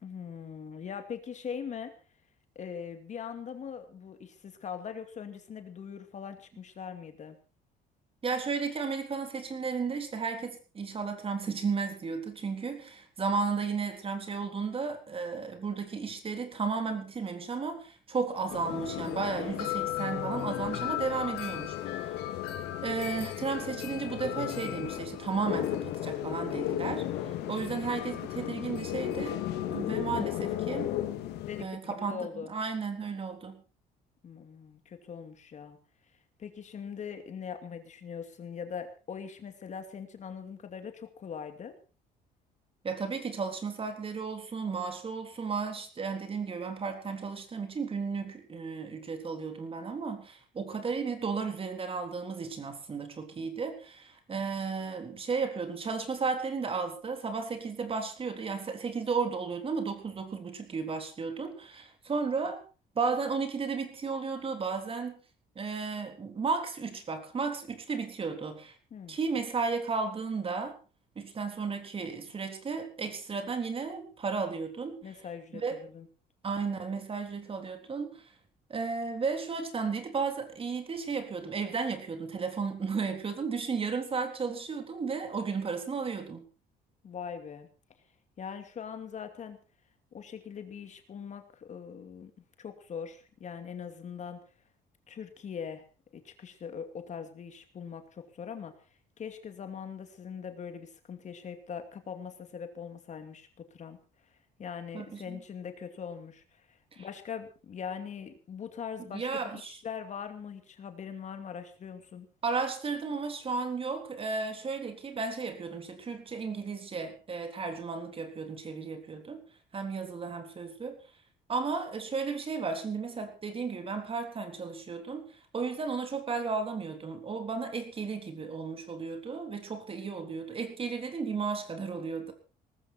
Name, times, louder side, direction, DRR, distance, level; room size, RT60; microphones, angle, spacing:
voice 1, 0.0-1.9 2.5-7.4 31.5-32.5 34.2-35.8 36.4-41.8 68.9-69.2 75.0-76.1 87.0-87.7 88.4-89.6 90.1-92.3 92.6-94.4 95.1-95.8 96.1-104.0 104.3-112.3, left 7 dB, 45° left, 8 dB, 2.6 m, -41 dB
voice 2, 8.2-22.3 22.8-29.4 29.7-30.9 31.6-33.6 42.8-62.6 63.0-65.2 65.6-68.8 69.1-70.8 71.2-75.0 75.5-75.8 76.4-78.3 78.7-86.4 104.9-105.4 106.9-107.1 109.1-109.8 112.4-119.4 119.7-121.0 121.5-132.3, right 5 dB, 35° right, 7 dB, 3.7 m, -34 dB
jet bike chimes, 18.5-31.7, left 12 dB, 90° left, 2.1 m, -34 dB
19.5 x 14.5 x 4.4 m, 0.34 s
cardioid pair, 110°, 17 cm